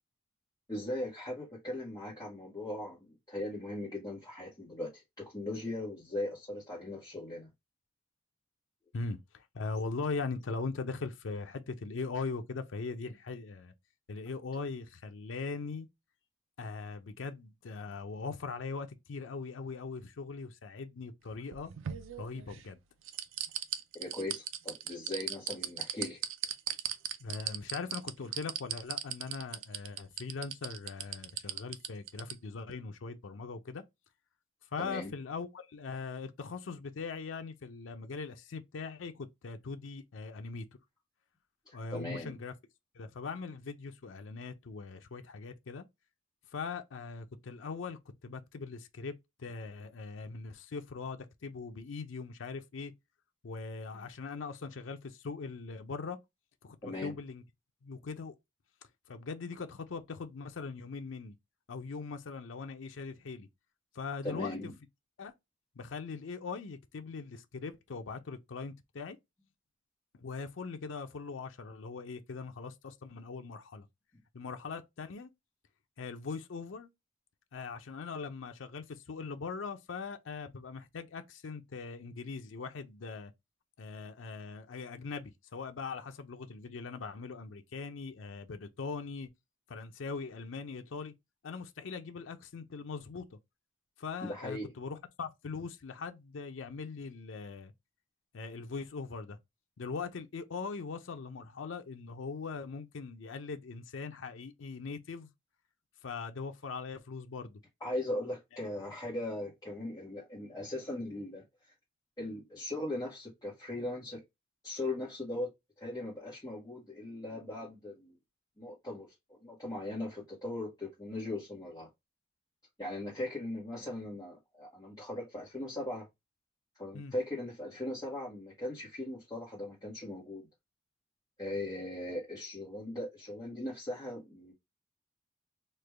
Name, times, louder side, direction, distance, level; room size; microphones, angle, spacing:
voice 1, 0.7-7.5 23.9-26.2 34.8-35.1 41.7-42.3 56.8-57.1 64.2-64.7 94.3-94.7 107.8-111.4 112.2-114.2 114.6-115.5 115.8-118.2 118.6-121.9 122.8-126.1 126.8-130.5 131.4-134.5, left 1 dB, 20° left, 1.0 m, -39 dB
voice 2, 8.9-13.7 14.1-15.9 16.6-21.7 22.2-22.8 27.2-33.8 34.7-40.6 41.7-42.5 42.9-45.8 46.5-52.9 53.4-56.2 56.6-57.4 57.8-58.3 59.1-61.4 61.7-63.5 63.9-64.7 65.2-65.3 65.8-69.2 70.2-73.9 74.3-75.3 76.0-76.9 77.5-83.3 83.8-89.3 89.7-91.1 91.4-93.4 94.0-97.7 98.3-99.4 99.8-105.3 106.0-107.6 108.5-108.6 126.9-127.1, left 4 dB, 85° left, 0.5 m, -41 dB
sound 1, 21.3-22.6 23.1-32.3 32.7-32.8, right 10 dB, 85° right, 0.4 m, -37 dB
3.2 x 2.2 x 3.3 m
head